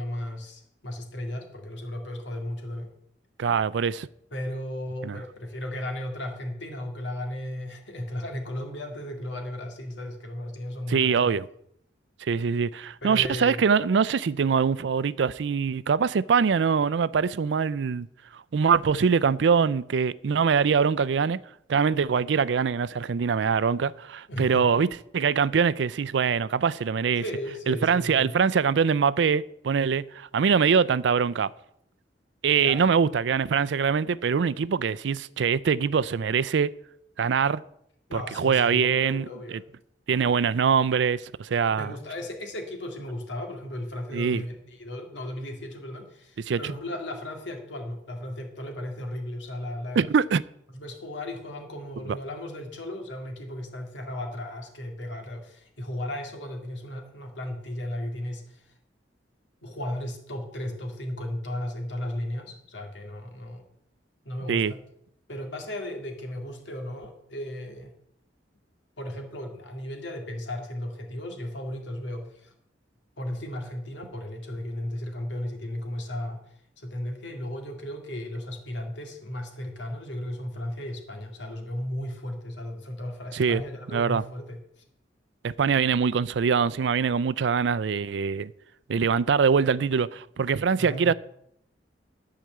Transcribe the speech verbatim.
más, más estrellas, porque los europeos joden mucho también. Claro, por eso. Pero, no. pero prefiero que gane otra Argentina o que la gane, que la gane Colombia antes de que lo gane Brasil, ¿sabes? Que los brasileños son Sí, muy obvio. buenos. Sí, sí, sí. No, yo sabes que Pero no, no sé si tengo algún favorito así. Capaz España no, no me parece un mal, un mal posible campeón que no me daría bronca que gane. Claramente cualquiera que gane que no sea Argentina me da bronca. Pero viste que hay campeones que decís, bueno, capaz se lo merece. sí, El sí, Francia, el sí. Francia campeón de Mbappé, ponele, a mí no me dio tanta bronca. Eh, no me Ya. gusta que gane Francia, claramente, pero un equipo que decís, che, este equipo se merece ganar No, porque sí, juega sí, bien, obvio. eh, tiene buenos nombres, o Me sea, gusta, ese, ese equipo sí me gustaba, por ejemplo, el Francia de sí, dos mil veintidós, no, dos mil dieciocho, perdón. Pero por dieciocho. ejemplo, la, la Francia actual, no. La Francia actual me parece horrible. O sea, la, la- los, los ves jugar y juegan como lo que hablamos del Cholo, o sea, un equipo que está encerrado atrás, que pega. Claro. Y jugar a eso cuando tienes una, una plantilla en la que tienes jugadores top tres top cinco en todas, en todas las líneas, o sea, que no, no, no me gusta. Sí, Pero en base a de, de que me guste o no, eh, por ejemplo, a nivel ya de pensar siendo objetivos, yo favoritos veo por encima Argentina por el hecho de que vienen de ser campeones y tienen como esa, esa tendencia. Y luego yo creo que los aspirantes más cercanos, yo creo que son Francia y España. O sea, los veo muy fuertes. O sea, sobre todo Fra- sí, España, yo la la veo muy verdad. fuerte. España viene muy consolidado, encima viene con muchas ganas de, de levantar de vuelta el título, porque Francia, Claro. quiera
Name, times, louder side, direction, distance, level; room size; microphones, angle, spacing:
voice 1, 0.0-2.9 4.3-11.4 13.0-13.6 22.1-22.3 24.3-24.7 27.2-28.3 32.5-32.8 38.1-39.6 41.7-50.0 50.7-58.7 59.6-63.6 64.2-64.8 65.3-67.9 69.0-72.5 73.2-76.4 76.8-84.8 90.8-91.1, left 1 dB, 85° left, 2.2 m, -35 dB
voice 2, 3.4-4.1 5.0-5.2 10.9-11.5 12.3-18.1 18.5-21.4 21.7-24.9 25.1-27.2 27.7-31.5 32.4-36.7 37.2-37.6 38.1-39.3 39.5-39.6 40.1-41.9 44.1-44.4 46.5-46.7 50.0-50.4 64.5-64.7 83.3-83.6 83.9-84.2 85.4-88.5 88.9-91.1, right 6 dB, 75° right, 0.4 m, -23 dB
12.5 x 4.9 x 7.6 m
head